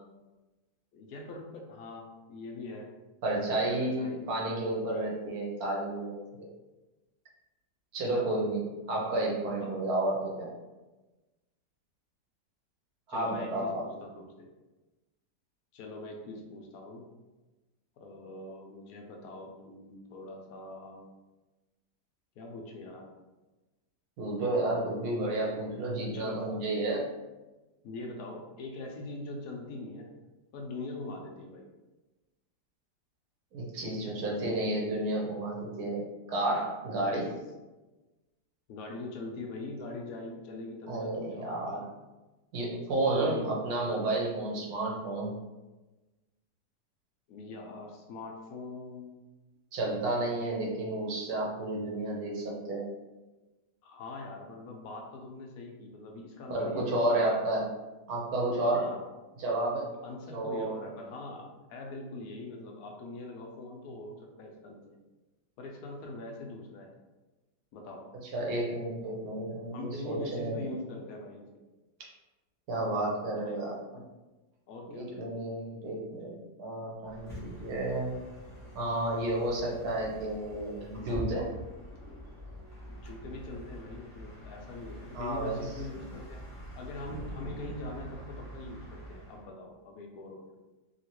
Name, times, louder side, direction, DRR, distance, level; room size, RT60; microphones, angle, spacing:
voice 1, 0.9-2.9 3.8-4.2 8.1-8.4 9.6-9.8 13.1-14.5 15.7-17.1 18.0-21.0 22.4-23.1 26.1-26.4 27.8-30.1 30.5-31.7 33.8-34.7 36.8-37.2 38.7-41.9 43.0-43.5 47.3-49.2 53.8-57.4 58.8-59.1 60.0-64.9 65.6-66.9 67.7-68.1 69.7-71.5 73.4-73.6 74.7-75.1 76.6-76.9 82.9-86.4 86.8-90.5, left 2 dB, 70° left, 1 dB, 0.9 m, -43 dB
voice 2, 3.2-6.5 7.9-8.6 8.9-10.5 13.1-13.9 24.2-27.0 33.5-36.0 36.3-37.3 40.9-41.8 42.5-45.3 49.7-52.8 56.5-57.7 58.1-58.9 59.4-59.9 60.3-60.8 68.2-70.7 72.7-74.0 74.9-78.2 78.7-81.5 85.1-85.6, right 2 dB, 65° right, -3 dB, 1.2 m, -31 dB
Bus, 77.0-89.5, equal, 15° right, 0.5 m, -44 dB
2.9 x 2.8 x 2.9 m, 1.1 s
omnidirectional pair, 1.9 m